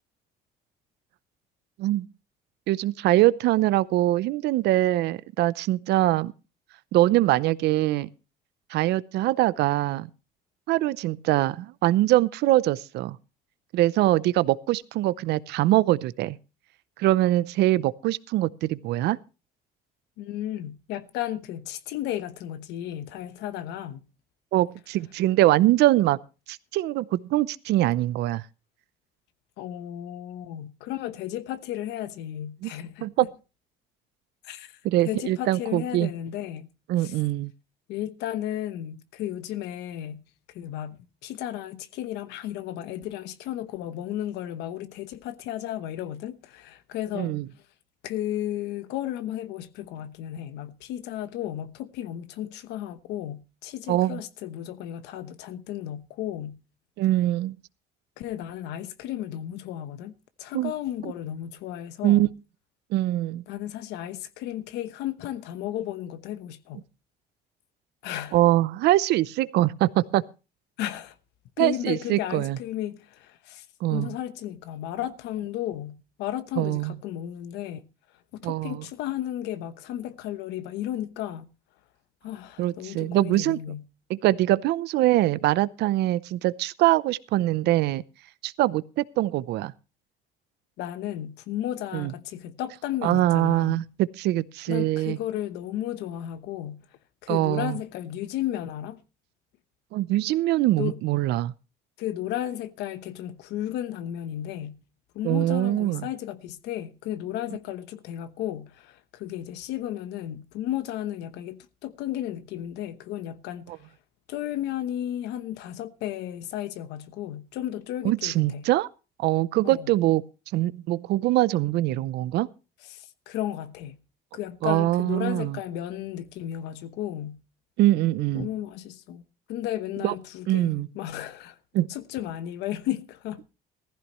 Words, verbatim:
음. 요즘 다이어트 하느라고 힘든데 나 진짜 너는 만약에 다이어트 하다가 하루 진짜 완전 풀어졌어. 그래서 네가 먹고 싶은 거 그날 다 먹어도 돼. 그러면은 제일 먹고 싶은 것들이 뭐야? 음, 약간 그 치팅데이 같은 거지. 다이어트 하다가. 어 그치, 그치. 근데 완전 막 치팅도 보통 치팅이 아닌 거야. 어, 그러면 돼지 파티를 해야지. 그래 돼지 일단 파티를 해야 고기. 되는데, 음음. 일단은 그 요즘에 그 막 피자랑 치킨이랑 막 이런 거 막 애들이랑 시켜놓고 막 먹는 거를 막 우리 돼지 파티 하자 막 이러거든. 그래서 음. 그거를 한번 해보고 싶을 것 같기는 해. 막 피자도 막 토핑 엄청 추가하고 치즈 어. 크러스트 무조건 이거 다 넣- 잔뜩 넣고 음. 근데 나는 아이스크림을 너무 좋아하거든. 차가운 거를 너무 음. 좋아해서 음. 나는 사실 아이스크림 케이크 한 판 다 먹어보는 것도 해보고 싶어. 어 할 수 있을 거야. 그 할 수 근데 그게 있을 거야. 아이스크림이 완전 어. 살이 찌니까 마라탕도 마라탕도 이제 어. 가끔 먹는데 뭐 토핑 어. 추가하는 게 막 삼백 칼로리 막 이러니까 아 너무 또 그렇지. 너 고민이 무슨 되긴 해. 그러니까 네가 평소에 마라탕에 진짜 추가하고 싶었는데 추가 못 했던 거 뭐야? 나는 분모자 음. 같이 그 떡당면 있잖아. 아 그치, 난 그치. 그거를 너무 좋아하고 그 노란 어. 색깔 뉴진면 알아? 어 유진면은 모 노, 몰라. 그 노란 색깔 이렇게 좀 굵은 당면인데 분모자랑 거의 어. 사이즈가 비슷해. 근데 노란 색깔로 쭉 돼갖고 그게 이제 씹으면은 분모자는 약간 이게 툭툭 끊기는 느낌인데 그건 약간 어. 쫄면이 한 다섯 배 사이즈여가지고 좀 더 어 쫄깃쫄깃해. 진짜? 어 어 그것도 뭐 전 뭐 고구마 전분 이런 건가? 그런 것 같아. 그 약간 그 노란 아. 색깔 면 느낌이어가지고 음음음. 너무 맛있어. 근데 너 맨날 두 개, 음. 막 음. 숙주 많이, 막 이러니까.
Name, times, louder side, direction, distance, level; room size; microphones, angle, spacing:
voice 1, 2.7-6.3 6.9-8.1 8.7-10.1 10.7-13.2 13.7-16.4 17.0-19.2 24.5-26.2 26.5-28.4 32.6-32.7 33.0-33.3 34.8-36.1 36.9-37.5 47.2-47.5 53.9-54.2 57.0-57.6 60.5-60.7 62.0-62.3 62.9-63.4 68.3-70.2 71.6-72.6 73.8-74.1 76.6-76.9 78.4-78.8 82.6-83.6 84.1-88.0 88.4-89.7 91.9-92.1 93.0-95.2 97.3-97.8 99.9-101.5 105.2-106.1 118.0-118.9 119.2-120.2 120.5-122.5 124.6-125.6 127.8-128.5 130.0-130.1 130.5-130.9 131.7-131.9, right 16 dB, 80° right, 0.6 m, -23 dB
voice 2, 20.2-24.1 29.6-33.1 34.4-34.8 35.1-36.7 37.0-37.2 37.9-40.2 40.5-47.4 48.0-56.6 58.2-62.3 63.5-66.8 68.0-68.4 70.8-71.2 71.6-77.8 78.3-81.5 82.2-83.8 90.8-93.8 94.7-96.8 97.2-99.0 100.8-101.0 102.0-104.8 105.1-113.9 114.3-118.7 119.6-119.9 122.8-124.0 124.3-127.4 128.3-129.2 129.5-131.6 131.9-133.4, left 12 dB, 90° left, 1.0 m, -34 dB
15.5 x 15.0 x 3.1 m
cardioid pair, 110°, 17 cm